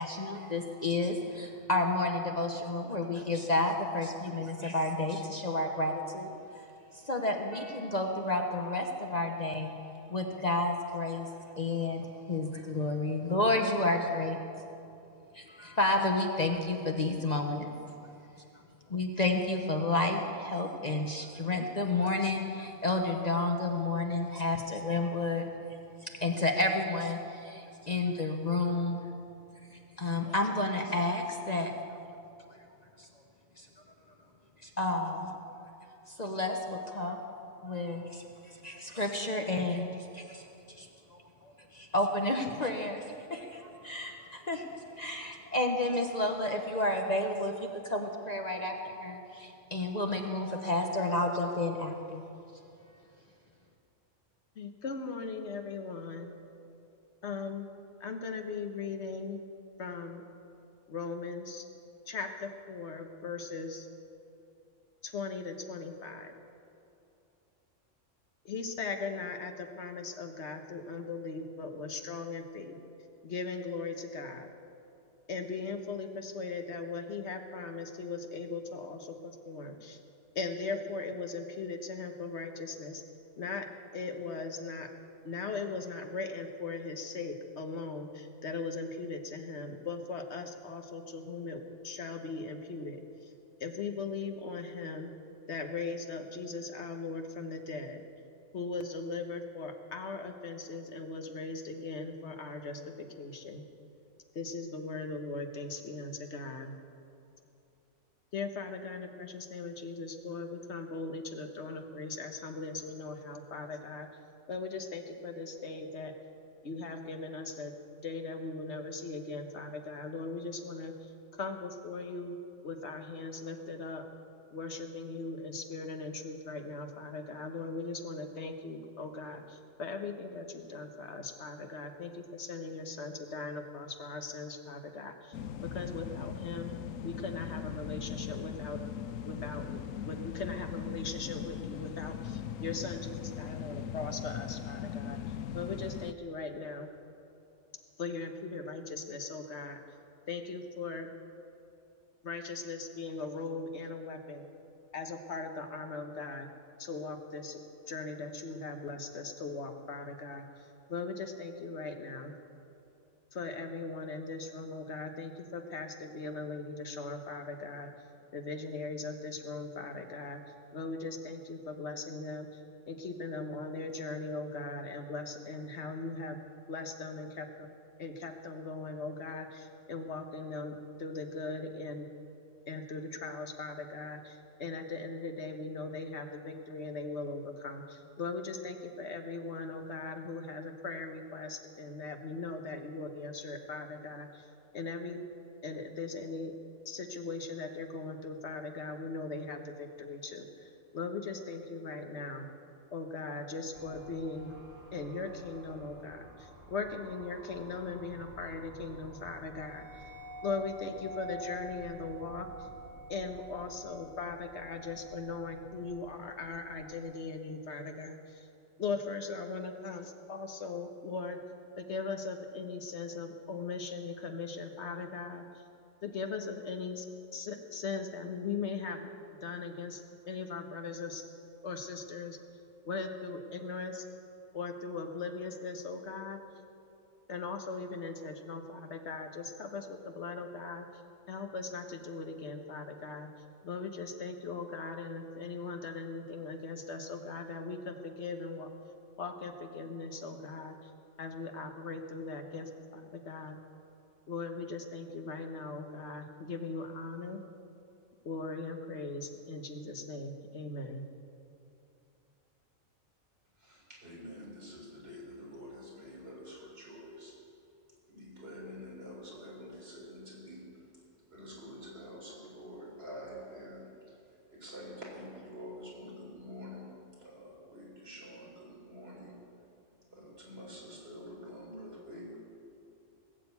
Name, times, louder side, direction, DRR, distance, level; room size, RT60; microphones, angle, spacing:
voice 1, 0.0-9.7 10.1-14.4 15.3-17.7 18.0-18.1 18.3-29.1 29.5-31.7 32.5-32.6 33.0-33.2 33.6-33.7 34.6-35.6 36.1-37.2 37.6-52.3, left 2 dB, 35° left, 3 dB, 0.9 m, -31 dB
voice 2, 54.5-56.3 57.2-57.7 58.0-59.4 59.8-60.2 60.9-61.7 62.1-63.9 65.0-66.3 68.4-72.8 73.2-74.5 75.3-80.0 80.3-83.0 83.4-83.7 83.9-84.9 85.2-93.3 93.6-95.1 95.5-98.0 98.5-103.6 104.3-106.8 108.3-114.1 114.5-116.1 116.6-117.7 118.0-124.0 124.5-136.7 137.0-138.8 139.2-146.9 148.0-149.8 150.3-151.1 152.2-154.4 154.9-156.5 156.8-157.6 157.9-162.3 163.3-167.9 168.3-170.4 170.7-172.6 172.9-176.4 176.7-177.7 178.0-182.1 182.7-194.5 194.7-195.3 195.6-196.5 196.8-202.5 202.9-204.5 204.9-209.8 210.4-212.7 213.1-218.5 218.8-221.4 221.8-225.6 226.0-227.1 227.3-229.1 229.4-231.2 231.6-232.4 232.8-234.1 234.5-236.4 237.3-240.9 241.3-243.3 243.6-248.7 249.2-250.9 251.2-253.6 254.3-257.4 258.2-261.0, left 4 dB, 60° left, 5 dB, 1.3 m, -39 dB
sound 1, 135.3-146.1, left 9 dB, 90° left, 1.0 m, -39 dB
sound 2, 203.7-217.0, right 1 dB, 80° right, 2.8 m, -49 dB
voice 3, 263.6-267.3 268.1-270.7 271.3-274.2 274.5-276.9 277.2-279.4 280.1-282.4, equal, 50° right, -4 dB, 4.4 m, -47 dB
19.0 x 7.5 x 8.2 m, 2.7 s
omnidirectional pair, 1.3 m